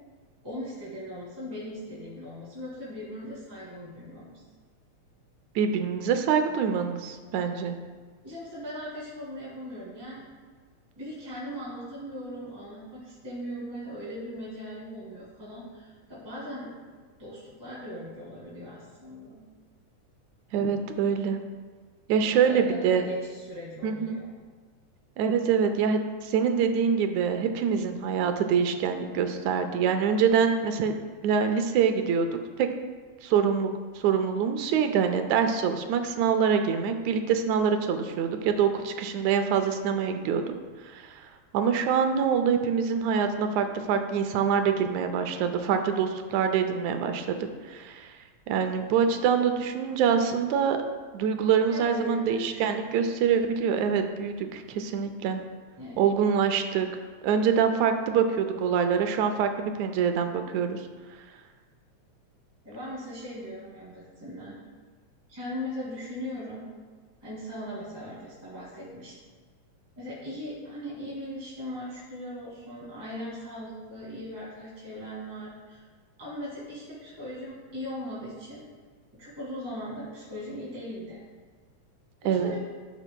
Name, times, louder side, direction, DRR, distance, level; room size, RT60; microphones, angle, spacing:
voice 1, 0.4-4.3 8.2-10.3 11.0-16.7 17.2-19.4 22.3-24.3 51.7-52.7 55.8-56.0 62.6-64.6 65.3-66.6 67.2-69.1 70.0-75.8 76.2-78.6 79.1-81.2 82.2-82.6, equal, 10° right, -8 dB, 2.0 m, -39 dB
voice 2, 5.6-7.8 20.5-21.4 22.1-23.1 23.8-24.2 25.2-30.9 31.2-32.7 33.2-33.7 34.0-40.5 40.9-41.3 41.5-47.4 47.7-48.1 48.5-50.8 51.1-55.4 56.0-56.9 57.2-60.8 82.3-82.5, right 7 dB, 80° right, 7 dB, 2.0 m, -25 dB
13.5 x 6.9 x 2.3 m, 1.5 s
omnidirectional pair, 3.3 m